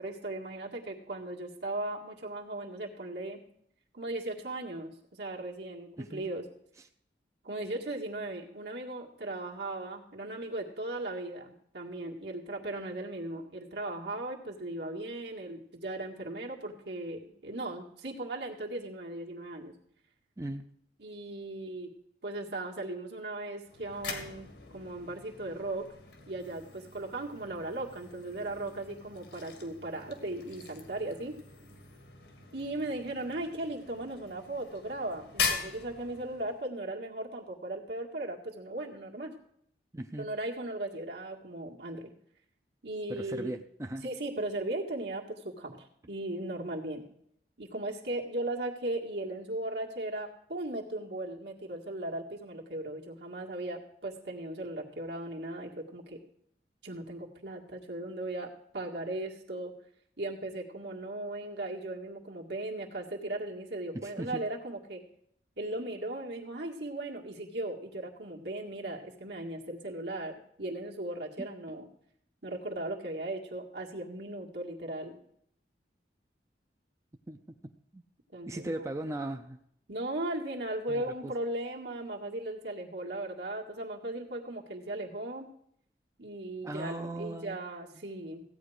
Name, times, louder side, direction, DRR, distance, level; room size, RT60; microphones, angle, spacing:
voice 1, 0.0-3.4 3.9-6.5 7.4-19.7 21.0-21.9 22.2-25.9 26.3-31.4 32.5-39.3 40.2-42.1 42.8-43.5 44.0-47.0 47.6-56.2 56.8-59.7 60.2-65.0 65.6-71.9 72.4-75.2 78.3-78.9 79.9-85.5 86.2-88.4, right 2 dB, 75° right, 0 dB, 1.9 m, -37 dB
voice 2, 6.0-6.3 20.4-20.6 25.0-25.1 39.9-40.3 43.1-44.1 64.0-64.4 77.3-77.4 77.6-78.0 78.5-79.6 80.9-81.3 86.6-87.6, right 1 dB, 15° right, 5 dB, 0.5 m, -38 dB
sound 1, 23.6-36.7, left 5 dB, 75° left, 1.8 m, -41 dB
15.5 x 9.0 x 4.9 m, 0.70 s
head